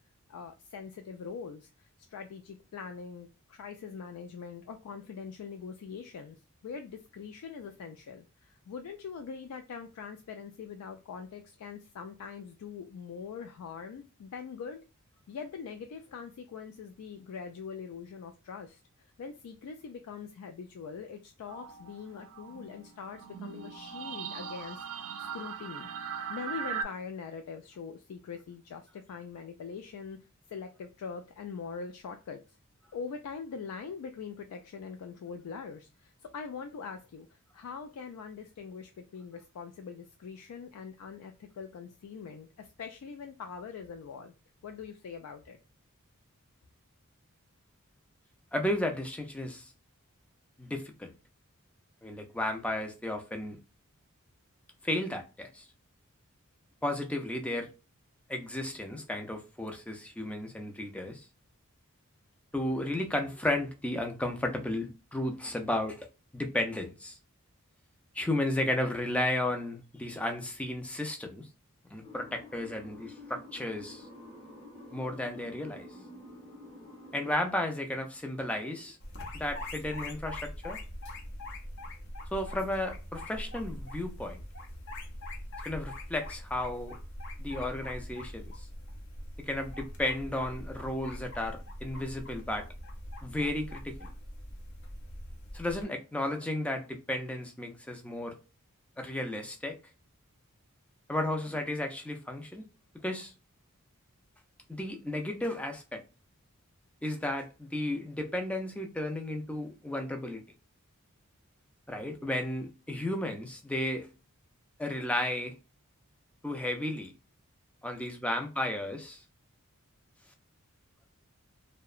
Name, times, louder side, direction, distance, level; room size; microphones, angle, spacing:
voice 1, 0.3-14.8 15.3-25.9 26.3-30.2 30.5-32.6 32.9-37.3 37.5-44.3 44.6-45.6, left 6 dB, 80° left, 0.3 m, -43 dB
sound 1, 21.5-26.8, right 7 dB, 65° right, 0.3 m, -39 dB
voice 2, 48.5-49.7 50.6-51.1 52.0-53.6 54.8-55.7 56.8-57.7 58.3-61.3 62.5-66.1 66.3-67.2 68.1-71.5 71.9-74.0 74.9-75.9 77.1-79.0 79.3-80.8 82.3-84.4 85.6-86.9 87.4-88.7 89.4-92.7 93.2-94.1 95.5-98.4 99.0-99.8 101.1-102.6 103.0-103.3 104.7-106.0 107.0-110.4 111.9-114.1 114.8-115.5 116.4-117.1 117.8-119.2, left 1 dB, 5° left, 0.3 m, -33 dB
sound 2, 72.0-77.3, left 1 dB, 25° left, 0.7 m, -49 dB
sound 3, 79.0-95.8, left 1 dB, 55° left, 0.7 m, -43 dB
2.7 x 2.1 x 2.3 m
head